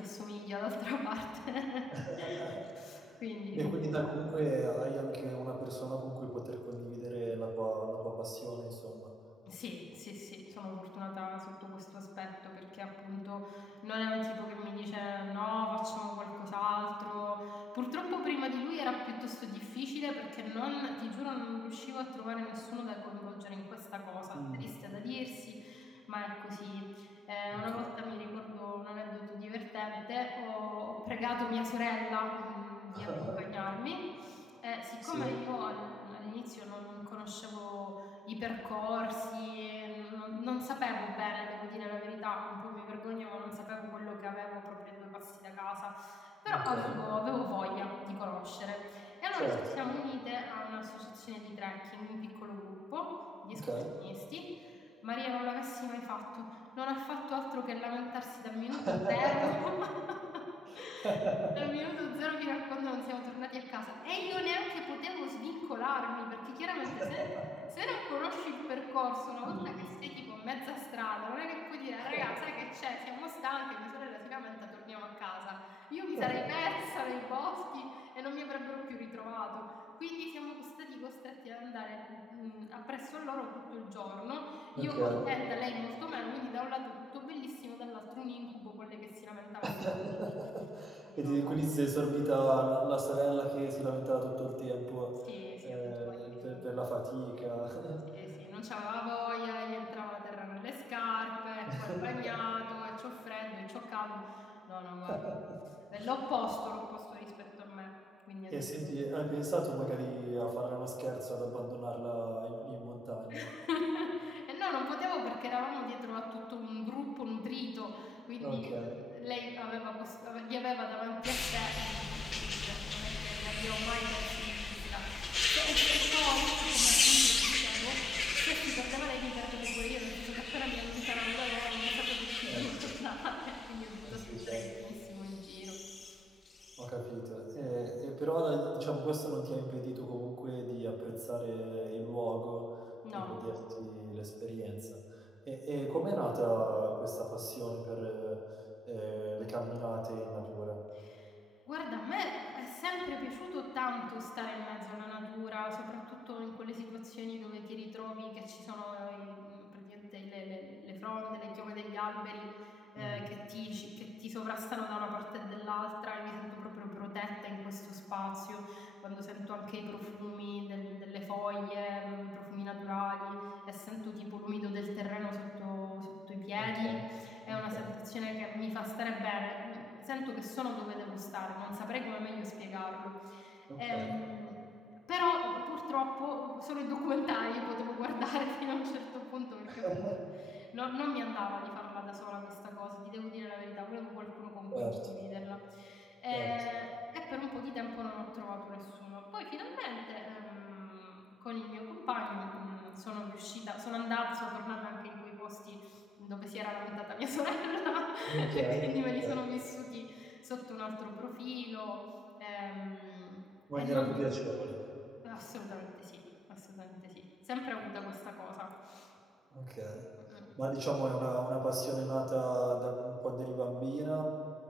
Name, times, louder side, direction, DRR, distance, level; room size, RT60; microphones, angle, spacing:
voice 1, 0.0-1.9 2.2-3.7 9.5-45.1 45.4-49.5 49.8-53.1 53.4-53.6 54.0-59.7 60.1-60.4 60.7-61.2 61.6-67.2 67.8-69.7 70.0-79.6 80.0-89.9 91.1-91.5 95.3-96.6 98.1-105.2 105.9-107.3 107.6-107.9 108.3-108.9 113.3-134.2 134.5-136.2 143.0-143.4 151.0-151.3 151.7-184.6 185.1-189.8 190.6-196.9 197.1-212.0 212.4-213.4 213.8-214.2 215.2-216.2 216.5-217.1 217.5-219.1 220.3-220.4, left 4 dB, 75° left, 0 dB, 3.6 m, -40 dB
voice 2, 1.9-2.6 3.5-9.1 24.3-24.7 27.7-27.9 32.9-33.4 35.0-35.4 46.5-47.0 49.4-49.6 53.5-53.9 58.7-59.5 61.0-61.7 67.0-67.5 69.4-70.2 72.0-72.2 76.2-76.5 84.8-85.2 89.6-95.2 95.6-98.0 101.7-102.3 105.1-105.6 105.9-106.1 108.5-113.5 118.4-118.9 132.5-133.0 134.0-134.6 136.8-142.7 143.1-144.8 145.5-148.4 148.9-150.8 163.0-163.2 176.8-177.0 177.5-177.9 183.7-184.1 189.7-190.2 194.7-195.0 196.3-196.5 196.9-197.0 208.3-208.9 209.2-209.4 213.7-214.8 219.5-220.1 220.6-224.2, right 2 dB, 35° right, -1 dB, 3.7 m, -36 dB
sound 1, 121.2-134.7 135.5-136.1 136.6-136.8, left 4 dB, 40° left, 1.9 m, -34 dB
21.5 x 21.0 x 6.8 m, 2.8 s
cardioid pair, 90°, 0 cm